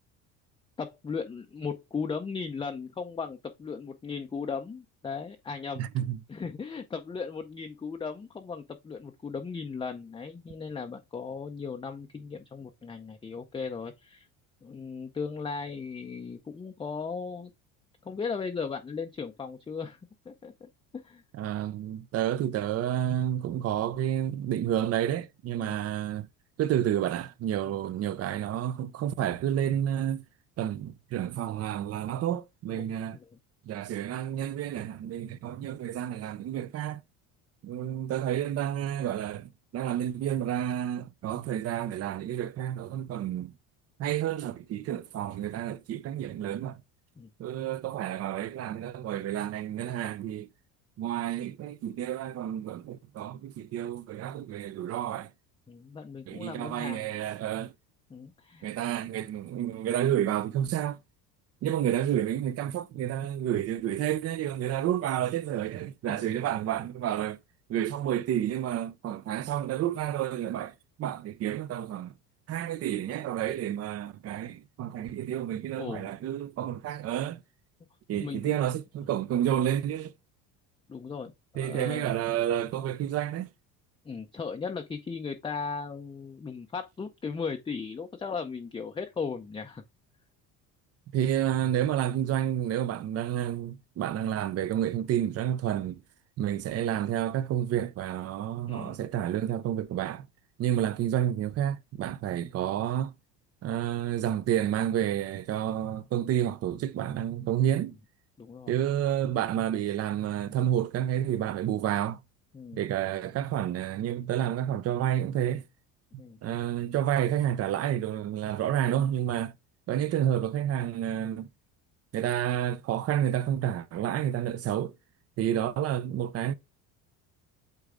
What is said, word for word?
Tập luyện một cú đấm nghìn lần không bằng tập luyện một nghìn cú đấm. Đấy, à nhầm. Tập luyện một nghìn cú đấm không bằng tập luyện một cú đấm nghìn lần. Đấy, thế nên là bạn có nhiều năm kinh nghiệm trong một ngành này thì ok rồi. Ừm, tương lai cũng có, không biết là bây giờ bạn lên trưởng phòng chưa? À, tớ thì tớ cũng có cái định hướng đấy đấy, nhưng mà cứ từ từ bạn ạ. Nhiều nhiều cái nó không không phải cứ lên ờ, tầm trưởng phòng làm là nó tốt. Mình ờ, giả sử là nhân viên chẳng hạn, mình phải có nhiều thời gian để làm những việc khác. Ừ, tớ thấy đang ờ, gọi là đang làm nhân viên mà ra có thời gian để làm những cái việc khác, nó vẫn còn hay hơn là vị trí trưởng phòng, người ta lại chịu trách nhiệm lớn mà. Ừ, có phải là vào đấy làm cái đó, bởi vì làm ngành ngân hàng thì ngoài những cái chỉ tiêu ra còn vẫn phải có một cái chỉ tiêu về áp lực về rủi ro ấy. Ừ, bạn mình Kiểu cũng như làm cho ngân vay hàng. người, ờ, Ừ. người ta người, người ta gửi vào thì không sao, nhưng mà người ta gửi mình phải chăm sóc, người ta gửi gửi thêm chứ, chứ người ta rút vào là chết rồi chứ. Giả sử cho bạn bạn bảo là gửi xong mười tỷ, nhưng mà khoảng tháng sau người ta rút ra rồi thì lại bạn bạn để kiếm được tầm khoảng hai mươi tỷ để nhét vào đấy để mà cái hoàn thành cái chỉ tiêu của mình, chứ đâu phải Ồ, là cứ có một khác ở chỉ chỉ mình tiêu nó sẽ cộng cộng dồn lên chứ. đúng rồi. Thì thế mới gọi là, Ờ, là công việc kinh doanh đấy. ừ, sợ nhất là khi khi người ta bùng phát rút cái mười tỷ, lúc đó chắc là mình kiểu hết hồn nhỉ. Thì à, nếu mà làm kinh doanh, nếu mà bạn đang bạn đang làm về công nghệ thông tin rất là thuần, mình sẽ làm theo các công việc và nó họ Ừ. sẽ trả lương theo công việc của bạn. Nhưng mà làm kinh doanh thì nó khác, bạn phải có à, dòng tiền mang về cho công ty hoặc tổ chức bạn đang cống hiến. Đúng rồi. Chứ bạn mà bị làm à, thâm hụt các cái thì bạn phải bù vào. Ừ. Kể cả các khoản à, như tớ làm các khoản cho vay cũng thế. Ừ. À, cho vay khách hàng trả lãi thì đều là rõ ràng đúng không, nhưng mà có những trường hợp là khách hàng à, người ta khó khăn, người ta không trả lãi, người ta nợ xấu, thì đó là một cái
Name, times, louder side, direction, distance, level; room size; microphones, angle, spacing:
voice 1, 0.8-5.8 6.3-14.3 14.6-17.5 18.0-20.0 20.3-20.7 21.0-21.2 25.6-25.8 27.6-27.8 32.7-32.8 33.1-33.3 37.7-37.9 47.2-47.3 55.7-57.0 58.1-58.7 66.1-66.3 75.8-76.1 78.1-78.4 80.9-82.1 84.1-89.8 98.7-99.0 108.4-108.7 112.5-112.8 116.2-116.4, left 5 dB, 15° left, 0.6 m, -37 dB
voice 2, 5.8-6.2 21.3-26.3 26.6-30.2 30.6-33.2 33.6-37.0 37.6-43.5 44.0-46.8 47.4-50.5 51.0-55.3 56.3-57.7 58.6-61.0 61.6-67.4 67.7-72.1 72.5-77.4 78.1-80.1 81.5-83.5 91.1-96.0 96.4-100.3 100.6-103.1 103.6-108.0 108.7-112.2 112.7-115.6 116.4-119.6 119.9-121.5 122.1-124.9 125.4-126.5, right 11 dB, 40° right, 0.6 m, -30 dB
8.3 x 4.0 x 3.5 m
cardioid pair, 130°, 37 cm